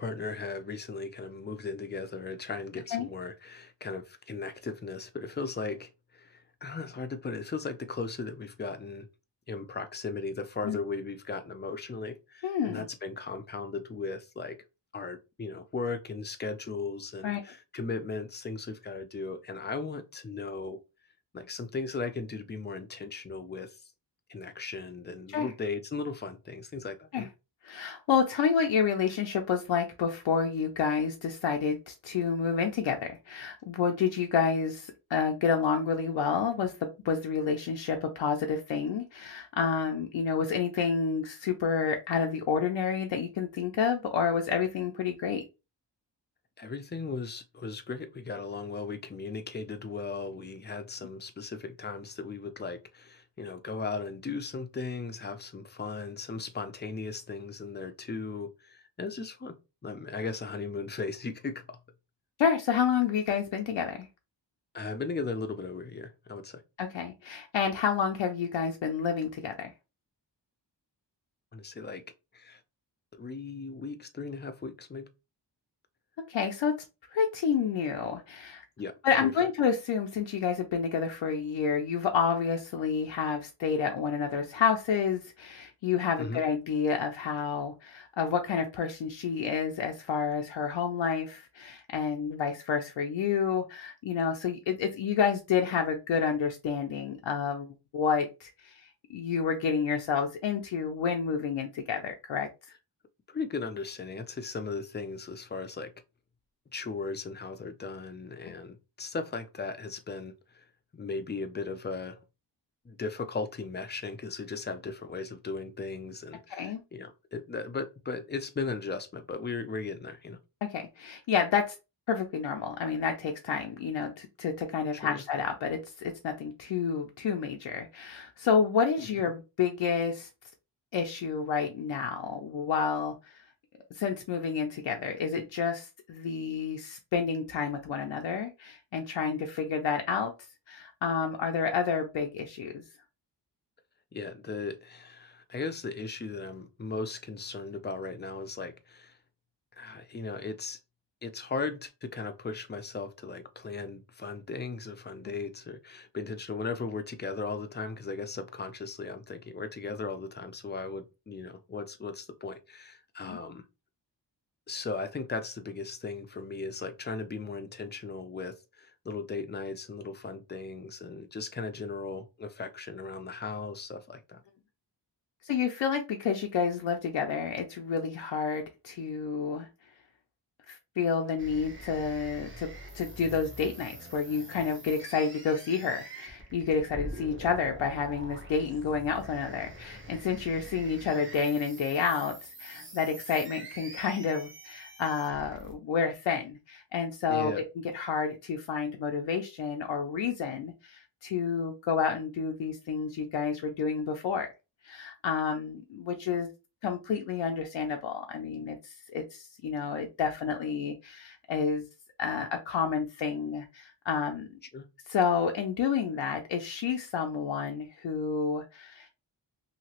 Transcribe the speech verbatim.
partner have recently kind of moved in together and try and get some Okay. more kind of connectiveness, but it feels like I don't know, it's hard to put it. It feels like the closer that we've gotten in proximity, the Mm. farther away we've gotten emotionally. And Hmm. that's been compounded with like our, you know, work and schedules and Right. commitments, things we've got to do. And I want to know like some things that I can do to be more intentional with connection and little Sure. dates and little fun things, things like that. Sure. Well, tell me what your relationship was like before you guys decided to move in together. What did you guys uh, get along really well? Was the was the relationship a positive thing? Um, you know, was anything super out of the ordinary that you can think of, or was everything pretty great? Everything was was great. We got along well. We communicated well. We had some specific times that we would like, you know, go out and do some things, have some fun, some spontaneous things in there too. It was just fun. Um, I guess a honeymoon phase you could call it. Sure. So, how long have you guys been together? I've been together a little bit over a year, I would say. Okay. And how long have you guys been living together? I want to say like three weeks, three and a half weeks, maybe. Okay, so it's pretty new. Yeah, But I'm very going fresh. to assume since you guys have been together for a year, you've obviously have stayed at one another's houses. You have a good hmm idea of how of what kind of person she is as far as her home life and vice versa for you. You know, so it, it's you guys did have a good understanding of what you were getting yourselves into when moving in together, correct? Pretty good understanding. I'd say some of the things as far as like chores and how they're done and stuff like that has been maybe a bit of a difficulty meshing because we just have different ways of doing things and Okay. you know it, that, but but it's been an adjustment but we're we're getting there you know Okay. Yeah, that's perfectly normal. I mean, that takes time, you know, to to to kind of hash sure that out, but it's it's nothing too too major. So what is hmm your biggest issue right now while since moving in together? Is it just the spending time with one another and trying to figure that out? Um, are there other big issues? yeah the I guess the issue that I'm most concerned about right now is like uh, you know it's it's hard to kind of push myself to like plan fun things or fun dates or be intentional whenever we're together all the time because I guess subconsciously I'm thinking we're together all the time so why would you know what's what's the point Okay. um so I think that's the biggest thing for me is like trying to be more intentional with little date nights and little fun things and just kind of general affection around the house stuff like that. So you feel like because you guys live together, it's really hard to feel the need to to to do those date nights where you kind of get excited to go see her. You get excited to see each other by having this date and going out with one another. And since you're seeing each other day in and day out, that excitement can kind of uh, wear thin. And so Yeah. it can get hard to find motivation or reason to go out and do these things you guys were doing before, um, which is completely understandable. I mean, it's it's you know, it definitely is a, a common thing. Um, Sure. so, in doing that, is she someone who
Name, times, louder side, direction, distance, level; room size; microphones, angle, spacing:
voice 1, 0.0-9.1 9.5-14.6 14.9-20.8 21.3-23.8 24.3-27.3 46.6-59.6 59.8-61.8 64.7-66.6 71.5-72.0 72.3-72.6 73.1-75.1 78.8-78.9 79.2-79.3 86.2-86.4 103.3-105.9 106.7-110.6 110.9-112.2 112.8-120.4 124.9-125.2 144.1-149.2 149.8-150.8 151.2-163.6 164.7-174.4 197.3-197.6 214.7-214.9, left 4 dB, 25° left, 0.4 m, -37 dB
voice 2, 12.4-12.9 17.2-17.4 25.3-25.5 27.1-27.3 27.6-36.7 37.0-45.4 62.4-64.1 66.8-69.7 76.3-76.7 77.1-78.6 79.0-98.8 99.1-102.5 116.5-116.8 120.6-121.8 122.1-130.3 130.9-133.4 133.9-140.3 140.7-142.8 155.3-155.4 163.2-163.4 175.4-179.7 180.7-182.7 182.9-197.6 197.9-204.5 204.8-206.5 206.8-211.9 212.2-214.5 215.1-219.1, left 6 dB, 80° left, 0.6 m, -29 dB
sound 1, 181.4-195.7, right 1 dB, 25° right, 0.9 m, -45 dB
3.0 x 2.8 x 2.8 m
wide cardioid pair, 95°, 44 cm